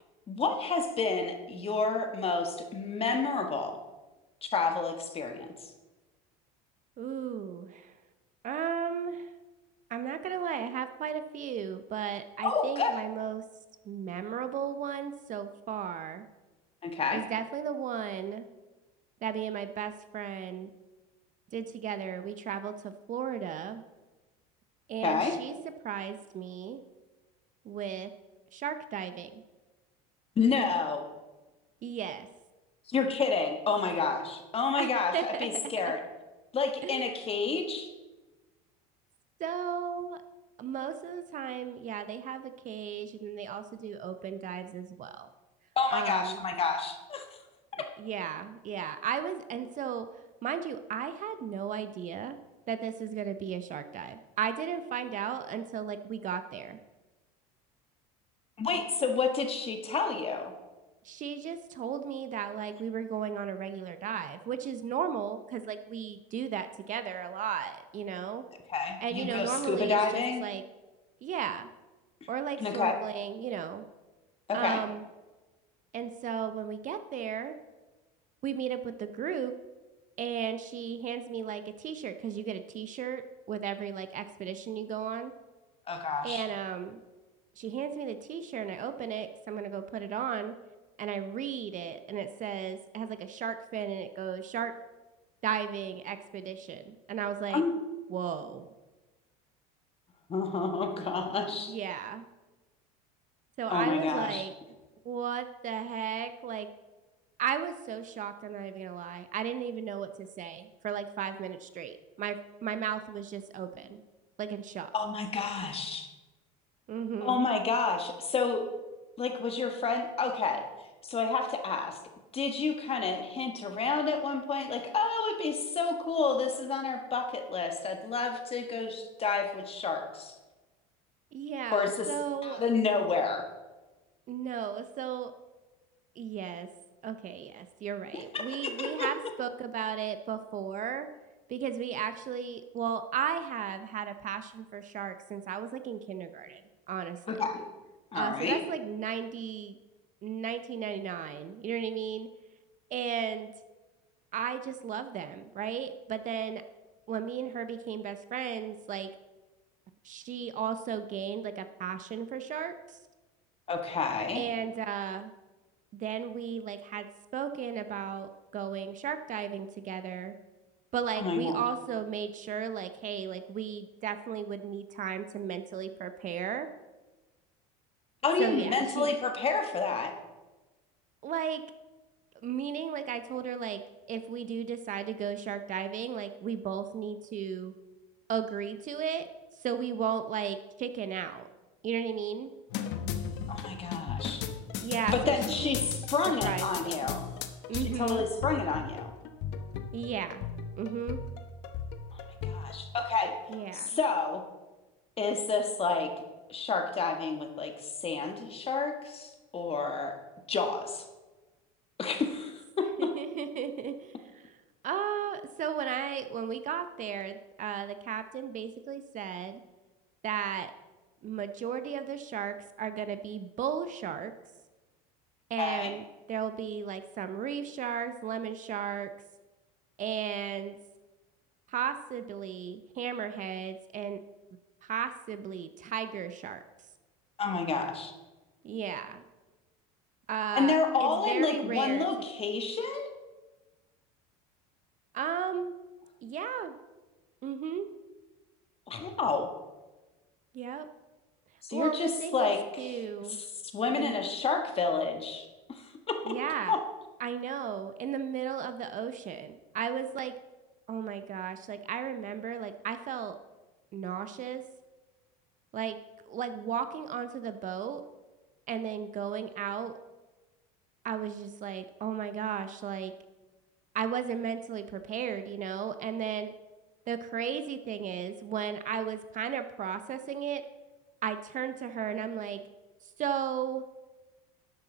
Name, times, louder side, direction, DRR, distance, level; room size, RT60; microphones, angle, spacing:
voice 1, 0.3-3.8 4.4-5.5 12.4-12.9 16.8-17.2 25.0-25.4 30.3-31.0 32.9-36.0 36.5-37.9 45.8-47.3 47.7-47.8 58.6-60.5 68.7-70.4 72.6-72.9 74.5-74.8 85.9-86.4 97.5-97.7 100.3-101.7 103.7-104.4 114.9-116.1 117.2-118.6 119.2-120.6 121.0-122.0 122.3-130.4 131.7-132.1 132.4-133.4 138.1-139.1 147.3-147.6 148.1-148.6 163.7-164.4 171.2-171.6 178.2-180.1 193.5-194.4 195.1-197.3 198.0-199.1 202.4-203.3 203.7-204.4 205.2-206.1 206.5-210.1 210.5-211.0 212.0-213.1 225.6-225.9 237.4-238.1 240.5-243.1 248.9-249.5 251.6-253.0 253.4-253.5 253.7-256.3 256.7-256.8, left 4 dB, 30° left, 6 dB, 1.6 m, -30 dB
voice 2, 7.0-7.9 8.4-9.3 9.9-13.4 13.8-16.3 17.1-18.5 19.2-20.7 21.5-23.8 24.9-25.5 25.8-26.8 27.6-28.1 28.5-29.3 31.8-32.3 34.8-35.5 36.8-37.2 39.4-40.2 40.6-45.3 45.9-46.4 48.0-50.1 50.4-52.4 52.7-56.8 61.0-68.4 69.0-70.6 71.2-71.7 72.3-73.8 74.5-75.0 75.9-77.5 78.4-79.6 80.2-85.3 86.2-87.0 87.6-90.5 91.0-94.7 95.4-97.6 98.1-98.7 101.5-102.3 103.6-104.5 105.0-106.7 107.4-114.0 114.4-114.9 116.9-117.5 131.3-132.6 134.3-135.3 136.2-136.7 137.0-141.1 141.5-146.6 146.9-147.5 148.1-149.8 150.2-152.3 152.9-153.5 154.3-156.6 157.1-159.1 160.0-163.0 164.3-165.3 165.9-167.1 167.3-170.3 170.9-176.7 178.4-179.1 181.2-181.6 182.4-183.8 184.1-187.7 188.3-189.3 189.6-191.5 191.8-192.5 194.8-195.8 196.4-197.1 197.7-198.3 199.9-200.5 200.8-201.2 203.5-203.9 213.0-214.6 214.8-219.6 220.2-220.7 221.2-224.3 225.5-229.1 230.0-230.8 231.7-234.2 234.8-236.6 238.6-239.2 240.3-242.1 245.1-245.8 246.2-246.8 247.4-247.9 250.5-250.9 251.7-253.4 254.0-254.2 256.2-256.8 257.2-260.3 260.9-263.4 263.9-264.6 265.7-266.0 266.3-268.0 268.7-270.0 271.0-273.1 273.9-276.5 277.1-280.7 281.2-282.6 283.2-283.8, right 8 dB, 40° right, 11 dB, 0.7 m, -35 dB
sound 1, 192.7-203.6, left 7 dB, 65° left, 1.0 m, -37 dB
12.0 x 8.3 x 4.0 m, 1.2 s
supercardioid pair, 95°, 19 cm